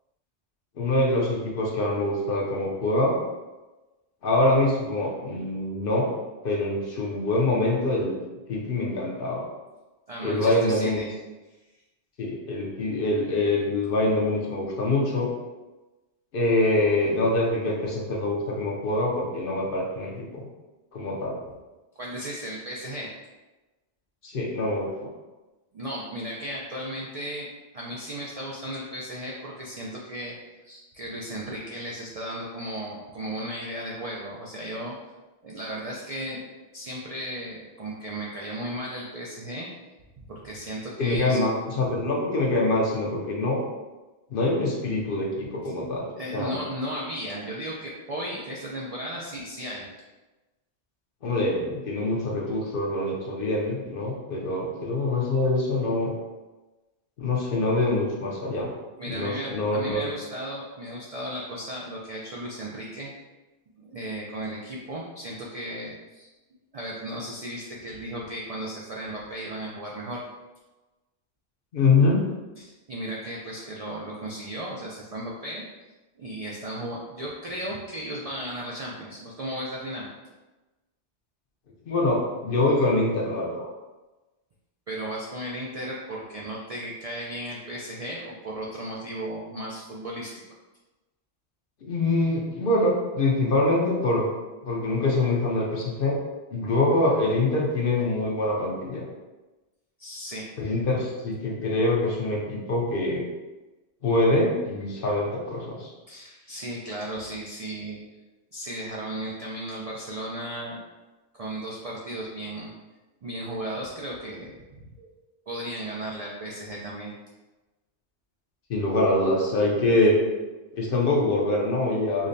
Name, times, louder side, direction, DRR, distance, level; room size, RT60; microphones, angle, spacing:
voice 1, 0.8-3.2 4.2-6.1 6.4-8.2 8.5-9.5 10.2-11.0 12.2-15.3 16.3-20.5 20.9-21.4 24.2-25.1 41.0-43.6 44.3-46.6 51.2-56.1 57.2-58.7 59.1-60.1 71.7-72.3 81.9-83.7 91.8-94.3 94.6-96.2 96.5-99.1 100.6-103.2 104.0-105.9 118.7-120.2 120.7-122.3, left 2 dB, 55° left, -2 dB, 0.8 m, -24 dB
voice 2, 10.1-11.1 22.0-23.1 25.7-27.5 27.7-30.3 30.6-35.0 35.4-36.4 36.7-39.7 40.3-41.4 45.6-45.7 46.2-49.9 59.0-63.1 63.8-66.3 66.7-70.2 72.6-75.6 76.2-80.1 84.9-90.3 100.0-100.7 106.1-108.0 108.5-110.8 111.3-112.7 113.2-115.1 115.5-117.1, right 1 dB, 55° right, -4 dB, 0.4 m, -35 dB
5.0 x 2.2 x 2.6 m, 1.1 s
omnidirectional pair, 1.2 m